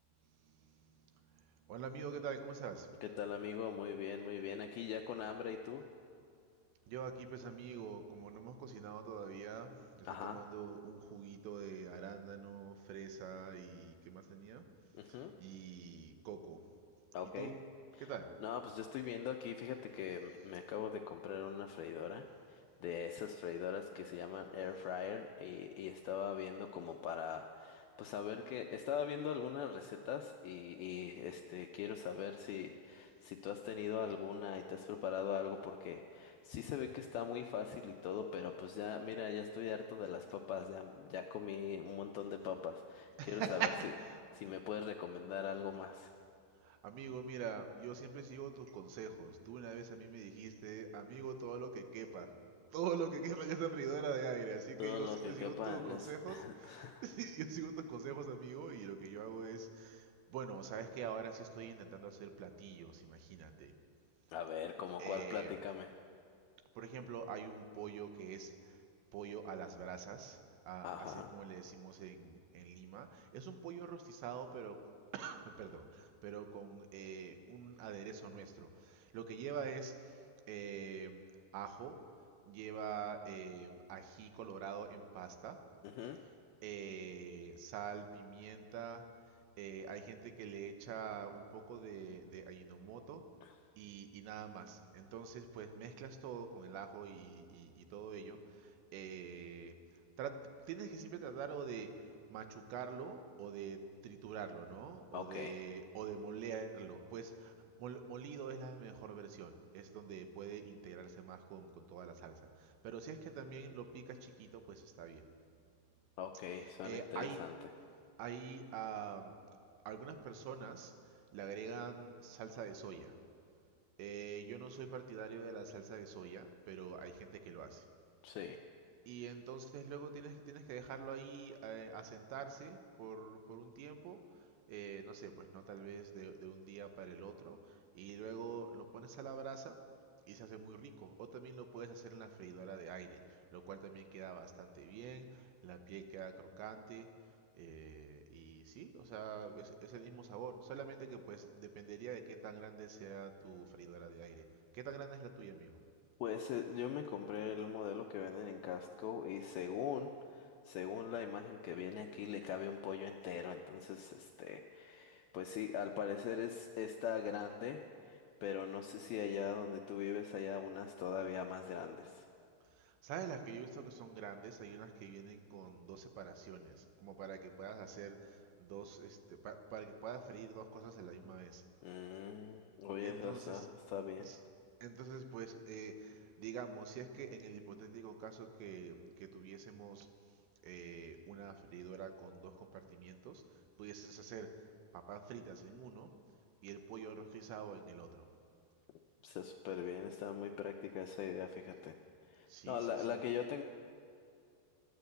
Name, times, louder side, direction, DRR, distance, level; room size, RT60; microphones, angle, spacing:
voice 1, 1.3-2.9 6.9-14.6 15.1-16.6 17.2-17.5 18.0-18.3 43.2-44.2 44.4-44.6 46.6-52.4 52.7-63.7 65.0-65.6 66.8-68.8 69.1-70.4 70.7-74.8 75.1-79.9 80.5-81.2 81.5-82.0 82.5-85.6 86.6-89.0 89.6-93.2 93.8-99.7 100.2-100.4 100.7-101.9 102.3-107.5 107.8-115.3 116.8-117.4 118.2-119.4 119.9-120.9 121.3-123.2 124.0-127.8 129.1-134.2 134.7-139.8 140.3-147.1 147.6-154.4 154.7-155.8 172.8-181.6 183.0-183.7 184.3-184.4 184.8-190.1 190.6-193.4 193.8-194.5 194.9-196.1 196.6-198.3 202.5-203.2, right 6 dB, 90° right, 7 dB, 3.3 m, -46 dB
voice 2, 3.0-5.8 10.1-10.4 14.9-15.3 17.1-17.5 18.0-18.1 18.4-43.7 44.3-46.1 54.8-57.0 64.3-65.9 70.8-71.3 86.0-86.2 93.4-93.5 105.1-105.5 116.2-117.5 128.2-128.6 156.2-172.3 181.8-184.3 199.2-202.0 202.3-203.6, left 8 dB, 80° left, 4 dB, 2.2 m, -42 dB
15.0 x 11.5 x 8.2 m, 2.4 s
omnidirectional pair, 4.9 m